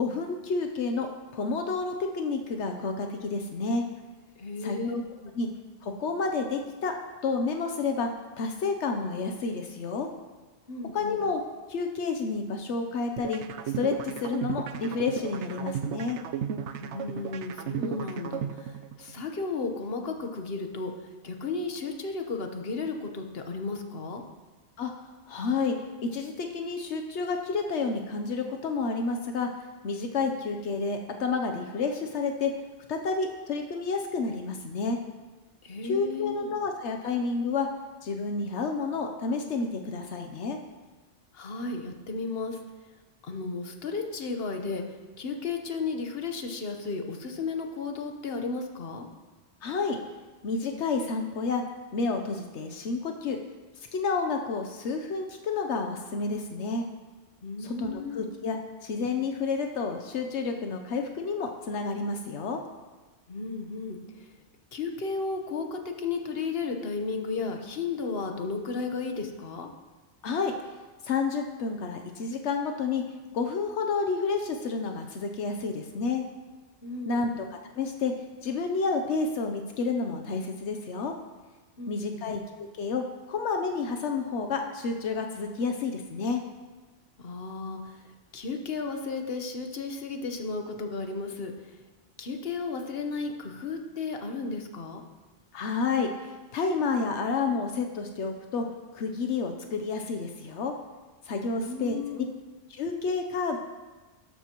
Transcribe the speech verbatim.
ごふん休憩のポモドーロテクニックが効果的ですね。作業ごとにここまでできたとメモすれば達成感も得やすいですよ。うん、他にも休憩時に場所を変えたりストレッチするのもリフレッシュになりますね。うん、そうなんだ。作業を細かく区切ると逆に集中力が途切れることってありますか？あ、はい。一時的に集中が切れたように感じることもありますが、短い休憩で頭がリフレッシュされて再び取り組みやすくなりますね。へ休憩のえ。長さやタイミングは自分に合うものを試してみてくださいね。はい、やってみます。あの、ストレッチ以外で休憩中にリフレッシュしやすいおすすめの行動ってありますか？はい。短い散歩や目を閉じて深呼吸、好きな音楽を数分聴くのがおすすめですね。うー外の空ん。気や自然に触れると集中力の回復にもつながりますよ。うんうん。休憩を効果的に取り入れるタイミングや頻度はどのくらいがいいですか？はい。さんじゅっぷんからいちじかんごとにごふんほどリフレッシュするのが続けやすいですね。うん。なんとか試して自分に合うペースを見つけるのも大切ですよ。うん。短い休憩をこまめに挟む方が集中が続きやすいですね。ああ、休憩を忘れて集中しすぎてしまうことがあります。休憩を忘れない工夫ってあるんですか？はい。タイマーやアラームをセットしておくと区切りを作りやすいですよ。作業うスペースん。に休憩カード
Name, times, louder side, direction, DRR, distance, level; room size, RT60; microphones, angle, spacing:
voice 1, 0.0-3.8 4.6-5.0 5.3-5.5 5.8-6.9 7.2-8.1 8.4-10.1 10.9-11.4 11.7-13.4 13.7-16.2 24.8-24.9 25.3-25.7 26.0-29.5 29.8-32.5 32.9-35.0 35.8-37.7 38.0-40.6 49.6-50.0 50.4-51.6 51.9-53.4 53.9-56.9 57.6-62.6 70.2-70.5 71.0-73.0 73.3-76.2 77.1-78.1 78.4-81.1 81.9-86.4 95.5-98.7 98.9-100.7 101.2-102.2 102.7-103.6, left 4 dB, 85° left, 4 dB, 1.1 m, -30 dB
voice 2, 4.4-4.9 5.2-5.3 10.7-11.2 16.8-24.2 35.6-36.5 41.3-42.6 43.2-49.1 57.4-58.3 63.3-64.3 64.7-69.7 76.8-77.3 81.8-82.4 87.2-88.0 88.3-91.8 92.2-95.0 101.6-102.3, left 4 dB, 60° left, 4 dB, 1.3 m, -34 dB
sound 1, 13.2-19.2, right 8 dB, 90° right, 0.9 m, -34 dB
12.5 x 12.0 x 3.0 m, 1.2 s
omnidirectional pair, 1.1 m